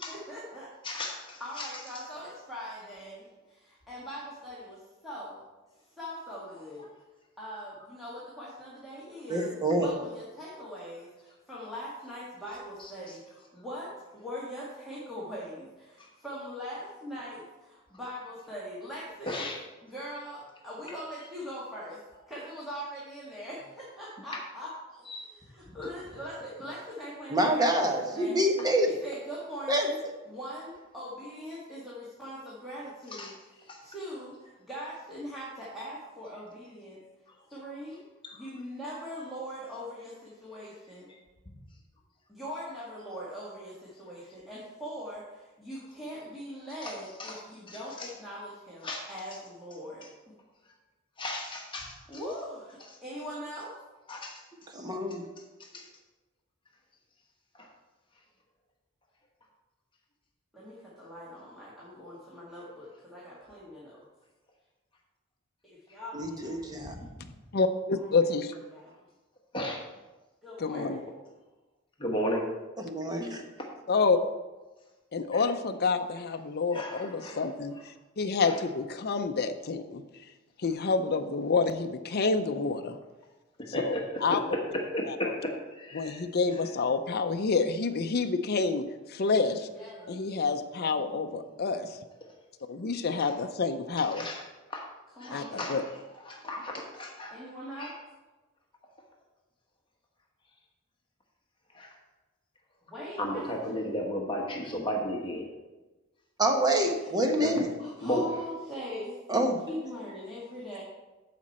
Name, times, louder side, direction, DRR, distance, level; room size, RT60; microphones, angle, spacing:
voice 1, 0.1-1.1 1.4-5.4 6.0-6.9 7.4-19.5 19.8-22.0 22.3-28.4 29.0-30.0 30.3-33.4 33.8-37.0 37.5-38.0 38.3-41.1 42.3-50.3 52.1-53.7 60.5-64.0 65.6-66.9 67.9-68.3 68.7-68.9 70.4-71.0 89.7-90.2 95.1-95.9 97.3-97.9 102.8-103.9 107.8-110.8, equal, ahead, -9 dB, 1.9 m, -42 dB
voice 2, 0.8-1.7 19.3-19.6 25.1-25.2 33.1-33.3 47.3-47.4 47.7-47.8 48.8-49.0 51.2-51.9 54.1-54.3 55.7-55.8 66.6-66.8 69.5-69.8 70.8-70.9 72.0-72.4 76.7-77.3 83.7-84.0 84.9-85.3 85.8-86.2 94.2-94.3 94.7-94.8 95.2-95.3 95.6-95.8 96.3-97.4 97.8-97.9 101.8-101.9 103.2-105.5 107.4-107.6 108.0-108.3, left 1 dB, 25° left, 0 dB, 1.3 m, -33 dB
voice 3, 9.3-9.9 27.3-28.9 29.7-29.9 54.7-55.2 66.1-66.9 72.8-73.4 106.4-107.7 109.3-109.6, right 1 dB, 20° right, 3 dB, 1.1 m, -26 dB
voice 4, 67.5-68.5 70.6-71.0 73.9-74.2 75.1-80.0 80.6-83.0 83.7-83.9 84.2-84.5 85.1-85.3 85.9-89.7 90.1-92.0 92.7-94.3 95.3-95.8, left 4 dB, 50° left, 7 dB, 0.6 m, -28 dB
13.5 x 5.1 x 4.3 m, 1.1 s
head